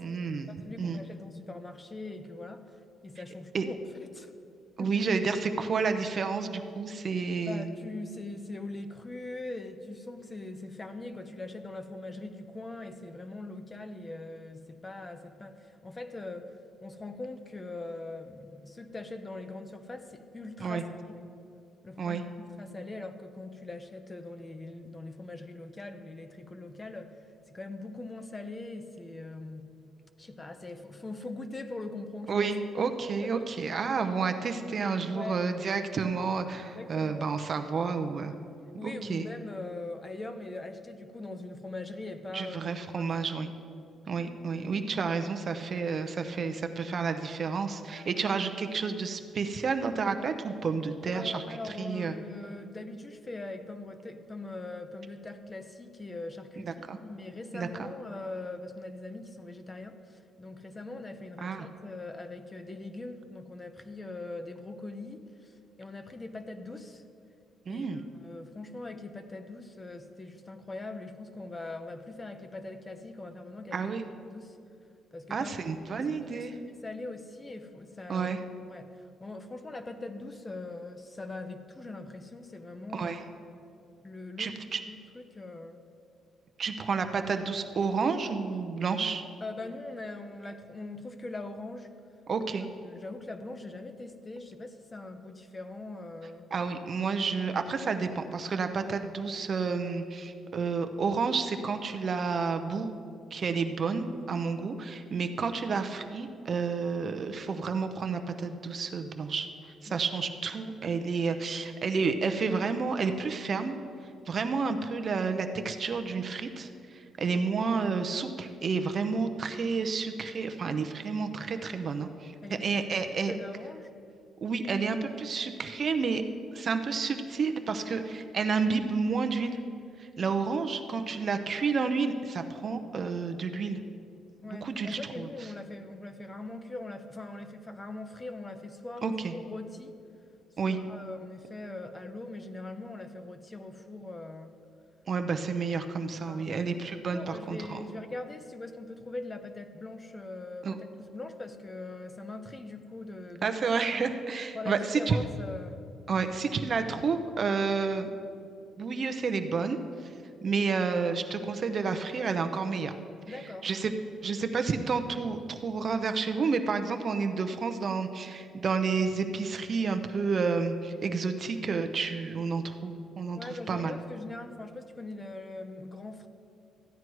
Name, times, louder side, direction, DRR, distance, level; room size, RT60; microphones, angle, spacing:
voice 1, 0.0-1.0 3.5-3.6 4.8-7.7 20.6-20.8 22.0-22.2 32.3-38.3 38.8-39.2 42.3-43.5 44.1-52.1 56.6-57.0 57.5-57.9 61.4-61.7 67.7-68.0 73.7-74.0 75.3-76.5 78.1-78.4 82.9-83.2 84.4-84.8 86.6-89.2 92.3-92.7 96.5-102.9 103.3-109.5 109.8-113.7 114.3-122.3 122.6-123.3 124.4-126.2 126.5-129.6 130.0-133.8 134.5-135.3 139.0-139.3 140.6-140.8 145.1-147.8 150.6-150.8 153.4-155.2 156.1-158.1 158.4-158.5 158.8-159.8 160.4-162.9 163.3-163.9 164.2-173.4 173.7-173.9, right 5 dB, 50° right, 7 dB, 0.7 m, -30 dB
voice 2, 0.6-2.6 3.0-4.3 4.8-4.9 7.5-16.5 16.8-20.8 21.1-21.2 21.8-22.2 22.6-27.1 27.5-29.7 30.2-32.5 33.2-33.5 35.1-35.4 36.8-37.3 38.8-42.6 43.0-43.1 47.9-48.1 51.1-60.0 60.4-65.5 65.8-67.0 67.7-73.9 74.3-74.6 75.1-76.5 76.8-78.3 78.7-83.1 84.0-85.8 89.4-91.9 92.8-96.5 109.9-110.2 122.4-122.6 123.0-123.9 134.4-139.9 140.7-144.5 146.3-146.8 147.1-154.1 154.5-155.9 163.3-163.7 173.3-176.3, left 2 dB, 25° left, 8 dB, 0.8 m, -41 dB
14.0 x 9.3 x 4.7 m, 2.6 s
cardioid pair, 90°, 0 cm